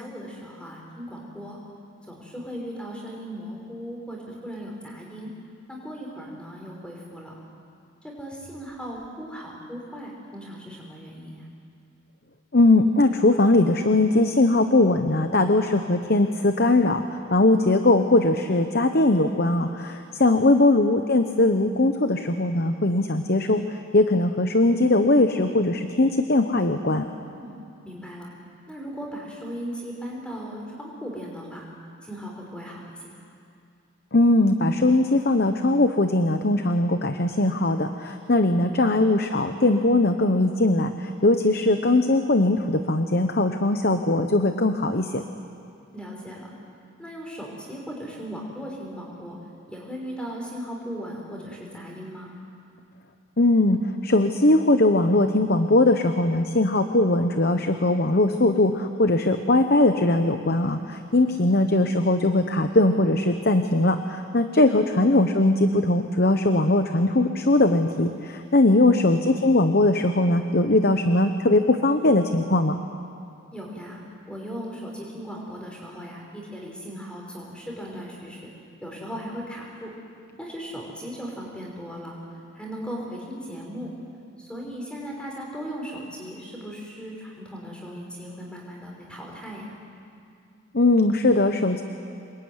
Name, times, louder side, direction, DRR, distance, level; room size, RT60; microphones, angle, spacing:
voice 1, 0.0-1.6 2.1-5.3 5.7-7.4 8.0-11.4 20.4-20.7 27.2-27.6 27.8-28.3 28.7-31.7 32.0-32.8 38.6-38.8 45.9-46.5 47.0-49.4 49.7-52.3 64.7-65.1 68.7-69.0 73.5-74.0 74.3-78.4 78.8-79.9 80.4-82.2 82.5-83.9 84.4-89.7, equal, 5° left, -2 dB, 5.7 m, -37 dB
voice 2, 12.5-23.6 23.9-27.0 34.1-45.2 53.4-72.8 90.7-91.8, left 2 dB, 45° left, 7 dB, 1.0 m, -20 dB
27.0 x 22.0 x 9.8 m, 2.5 s
head